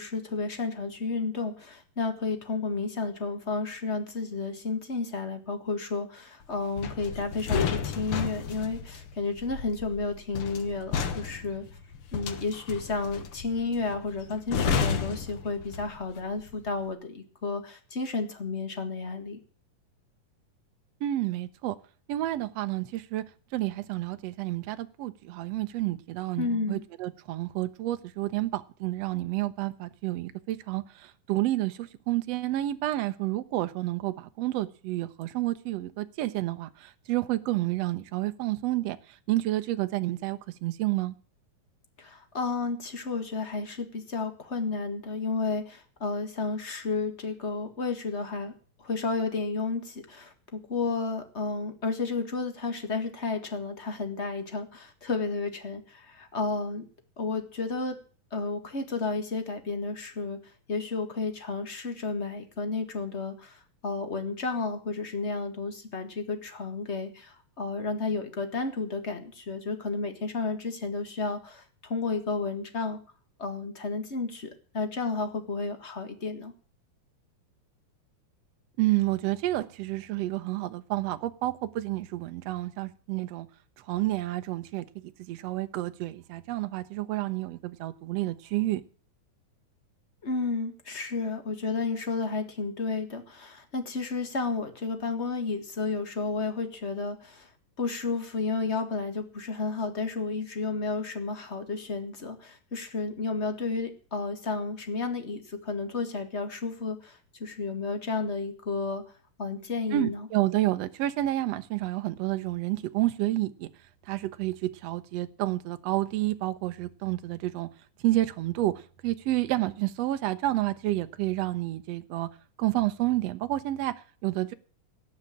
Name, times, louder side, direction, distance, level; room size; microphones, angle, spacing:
voice 1, 0.0-11.6 12.1-19.4 26.4-26.8 42.0-48.5 48.8-56.9 57.2-58.0 58.3-60.4 60.7-73.0 73.4-74.5 74.7-76.5 90.2-97.5 97.8-109.0 109.4-110.3, left 4 dB, 35° left, 1.1 m, -32 dB
closing shed door, 6.8-16.1 16.4-16.7, left 6 dB, 60° left, 1.5 m, -32 dB
voice 2, 21.0-21.8 22.1-23.2 23.5-41.1 78.8-83.5 83.9-88.8 109.9-113.7 114.1-117.7 118.0-118.7 119.0-122.3 122.6-123.9 124.2-124.5, right 16 dB, 85° right, 1.4 m, -30 dB
18.0 x 6.5 x 8.5 m
omnidirectional pair, 3.9 m